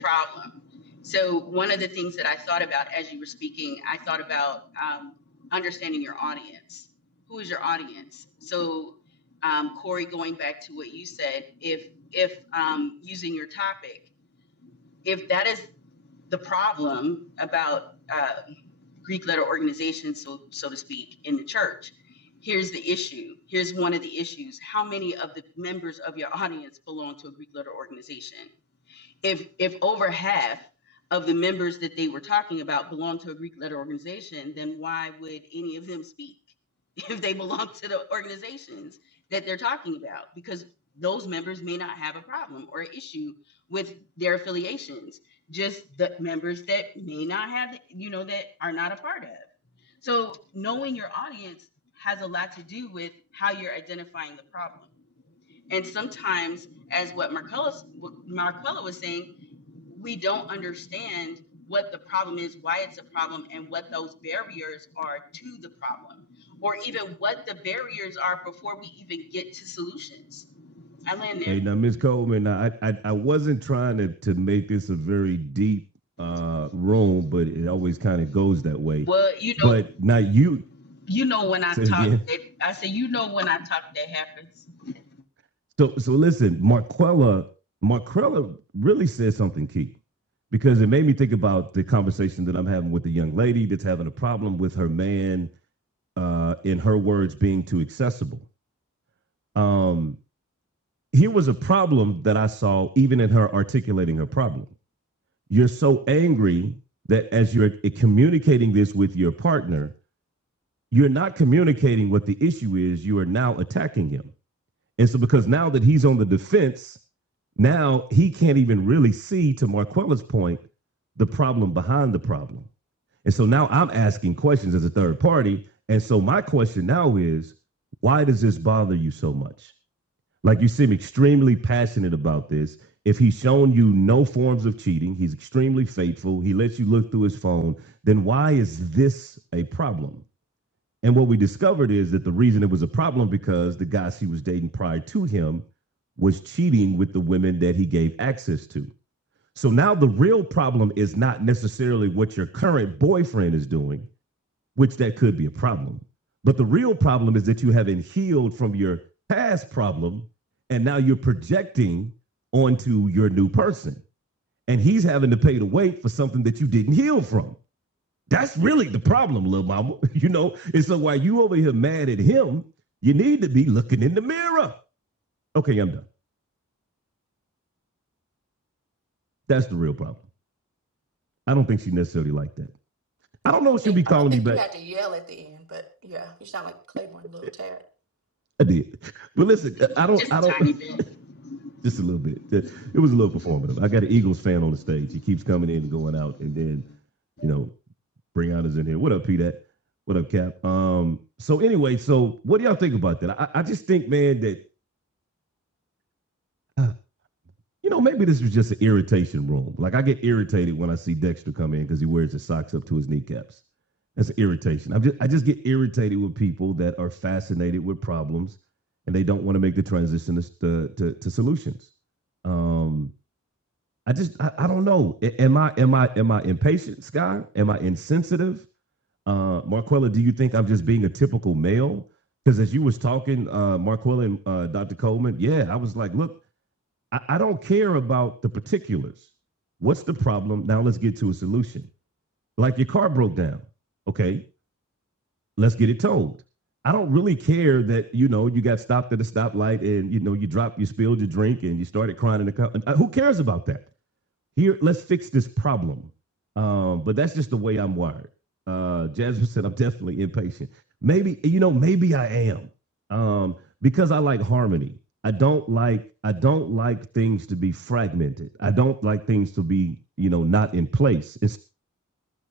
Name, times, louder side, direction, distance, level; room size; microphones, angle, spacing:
voice 1, 0.0-5.1 5.5-6.8 7.3-8.9 9.4-14.0 14.6-14.7 15.0-15.7 16.2-18.6 18.9-21.9 22.4-25.3 25.6-28.5 28.9-30.6 31.1-36.3 37.0-38.9 39.3-40.7 41.0-43.3 43.7-45.2 45.5-49.4 50.0-51.6 52.0-54.7 55.5-72.0 76.2-76.9 77.7-78.4 79.0-79.8 81.0-85.0 190.2-191.0 191.4-192.9 193.7-193.8 194.1-194.2 194.9-195.2 195.5-197.0 197.4-197.5, left 4 dB, 50° left, 1.7 m, -29 dB
voice 2, 71.5-75.8 76.2-79.1 79.6-80.6 81.8-82.2 85.8-87.5 87.8-89.9 90.5-95.5 96.2-98.4 99.5-100.2 101.1-104.6 105.5-106.7 107.1-109.9 110.9-114.2 115.0-117.0 117.6-120.6 121.2-122.6 123.2-125.6 125.9-127.5 128.0-129.7 130.4-132.8 133.1-137.7 138.0-140.1 141.0-145.6 146.2-148.9 149.6-154.0 154.8-156.0 156.4-159.0 159.3-160.2 160.7-162.1 162.5-163.9 164.7-167.5 168.3-172.6 173.0-174.7 175.5-176.0 179.5-180.1 181.5-182.7 183.4-184.6 188.6-190.5 191.8-196.8 197.4-197.7 198.4-199.5 200.1-204.6 206.8-206.9 207.8-213.6 214.2-218.5 219.1-221.7 222.4-223.1 224.1-228.6 229.3-232.0 232.5-236.3 237.1-239.1 239.8-241.8 242.6-243.6 244.1-244.4 245.6-246.3 246.8-253.8 254.6-256.0 256.6-258.2 258.7-260.7 261.0-262.7 263.1-263.5 263.8-264.9 265.2-271.6, right 3 dB, 55° right, 0.7 m, -21 dB
voice 3, 183.6-187.8, right 4 dB, 85° right, 3.1 m, -32 dB
21.0 x 14.0 x 2.8 m
head